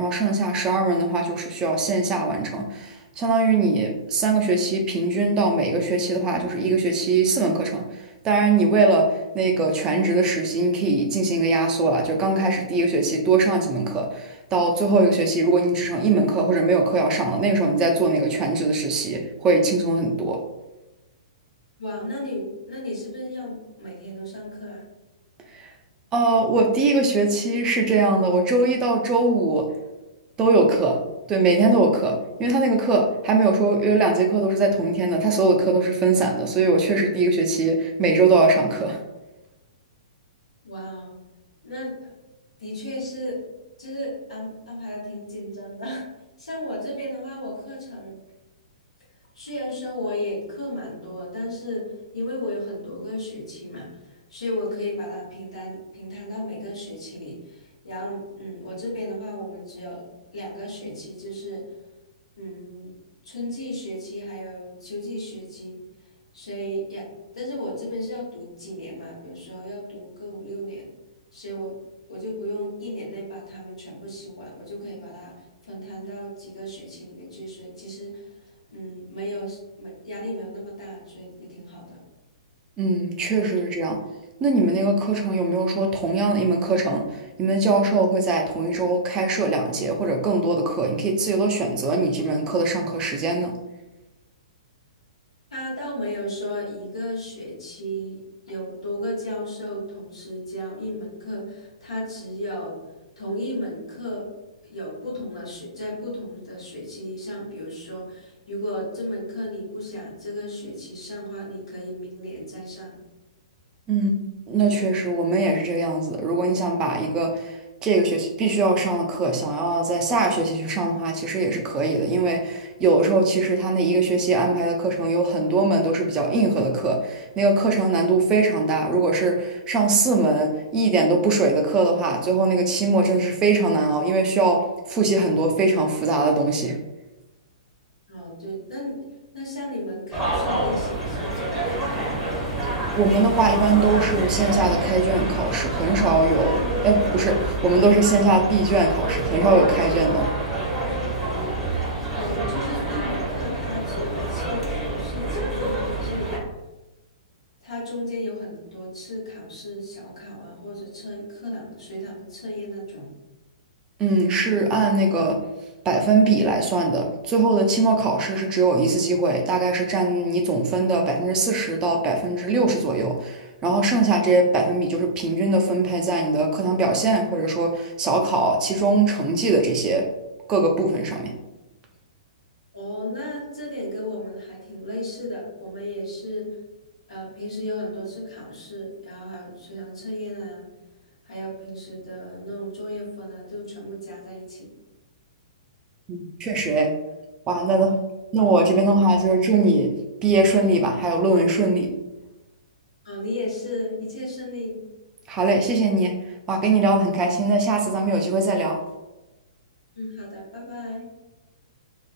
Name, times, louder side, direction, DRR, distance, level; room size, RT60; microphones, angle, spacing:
voice 1, 0.0-7.8 8.2-20.4 25.5-25.7 26.1-29.7 30.4-31.0 31.3-39.0 82.8-84.0 84.4-93.5 113.9-136.8 142.9-150.3 164.0-165.4 165.9-180.1 180.5-181.3 196.1-197.0 197.5-198.0 198.3-199.9 200.2-201.9 205.3-206.2 206.5-208.8, right 3 dB, 20° right, 2 dB, 0.3 m, -21 dB
voice 2, 21.8-24.8 40.6-41.1 41.6-41.9 42.6-43.4 43.8-46.0 46.4-48.2 49.3-60.0 60.3-61.6 62.4-62.9 63.2-65.8 66.3-67.0 67.3-70.9 71.3-71.7 72.1-75.3 75.7-78.3 78.7-82.0 95.5-98.2 98.5-102.8 103.2-104.2 104.6-113.0 138.1-139.0 139.3-142.1 152.1-156.3 157.6-163.1 182.7-186.5 187.1-190.6 191.2-194.7 203.0-204.8 209.9-211.1, left 1 dB, 75° left, -6 dB, 1.2 m, -33 dB
sound 1, 140.1-156.4, right 2 dB, ahead, 0.8 m, -27 dB
2.4 x 2.3 x 2.5 m, 1.0 s
figure-of-eight pair, 115°, 3 cm